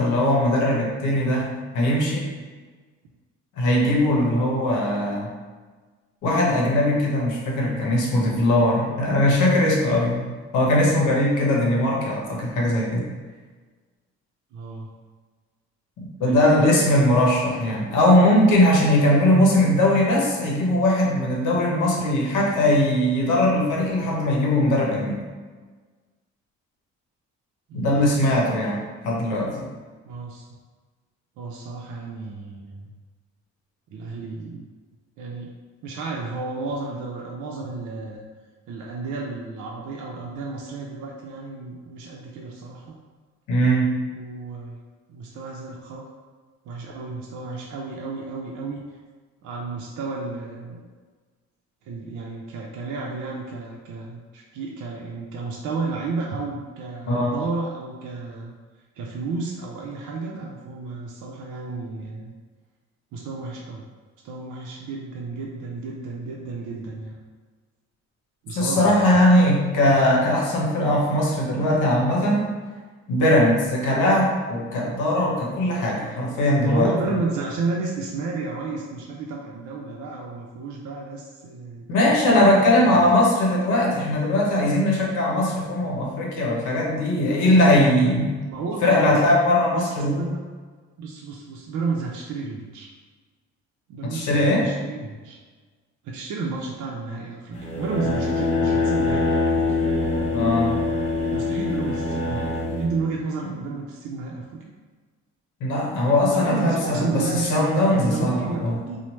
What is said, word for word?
اللي هو المدرب التاني ده هيمشي، هيجيبوا اللي هو واحد أجنبي كده، مش فاكر كان اسمه ديفلاور، أنا مش فاكر اسمه أوي. هو كان اسمه غريب كده، دنماركي أعتقد، حاجة زي كده. ده الاسم المرشح يعني. أو ممكن عشان يكملوا موسم الدوري بس هيجيبوا واحد من الدوري المصري حتى يدرب الفريق لحد ما يجيبوا مدرب أجنبي. ده اللي سمعته يعني لحد دلوقتي. اه الص- هو الصراحة يعني الأهلي يعني مش عارف، هو معظم الدوري أو معظم ال- الأندية العربية أو الأندية المصرية دلوقتي يعني مش قد كده بصراحة. امم. ومستواها زي الخرا، وحش قوي، مستوى وحش قوي قوي قوي قوي على المستوى ال ال- يعني ك- كلاعب يعني ك ك ك يعني كمستوى لعيبة أو اه. كإدارة أو ك كفلوس أو أي حاجة. لا فهو الصراحة يعني مستوى وحش قوي، مستوى وحش جدا جدا جدا جدا جدا يعني بس بصراحة. الصراحة يعني ك... كأحسن فرقة في مصر دلوقتي عامة بيراميدز، كلاعب وكإدارة وككل حاجة حرفيا ما هو دلوقتي. بيراميدز عشان نادي استثماري يا ريس، مش نادي تبع الدولة بقى وما فيهوش بقى ناس آه، ماشي، أنا بتكلم على يعني. مصر دلوقتي، إحنا دلوقتي عايزين نشجع مصر في أمم أفريقيا والحاجات دي، إيه اللي هي ما هو الفرق اللي ما هتلعب بره بص مصر دول؟ بص بص بص بيراميدز هتشتري الريتش. بيراميدز هتشتري إيه؟ هتشتري الريتش، هتشتري الماتش بتاع النهائي الافريقي. بيراميدز مش هتش- مش هتسيب نهائي. آه. مستحيل بيراميدز تسيب نهائي. انت من وجهة نظرك ان بيراميدز تسيب نهائي افريقيا؟ لا، هو أصلا اه هتلعب بس اقسم سان... بس بالله مش السان داونز مش صعبة ممكن. برضه.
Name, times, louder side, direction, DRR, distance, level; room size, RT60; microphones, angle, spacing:
voice 1, 0.0-2.3 3.6-5.3 6.2-10.3 10.5-13.1 16.0-25.2 27.7-29.7 43.5-44.0 57.1-57.3 68.6-72.5 73.1-76.9 81.9-88.3 88.8-90.2 94.0-94.6 100.3-100.8 105.6-108.8, left 1 dB, 80° left, -2 dB, 0.8 m, -20 dB
voice 2, 14.5-14.9 16.2-16.9 27.7-28.0 30.1-30.5 31.4-32.9 33.9-34.7 35.2-35.5 35.8-38.2 38.7-42.9 44.1-44.8 45.1-46.1 46.7-48.8 49.4-50.9 51.9-58.5 59.0-62.3 63.1-63.9 64.2-67.2 68.4-69.1 76.6-83.1 88.5-89.2 89.7-90.4 91.0-92.9 93.9-95.4 96.0-99.7 101.3-104.6 106.3-107.7 108.1-109.0, right 3 dB, 75° right, -2 dB, 0.5 m, -32 dB
sound 1, 97.5-102.8, left 3 dB, 20° left, 0.7 m, -24 dB
3.0 x 2.0 x 3.0 m, 1.4 s
cardioid pair, 90°, 30 cm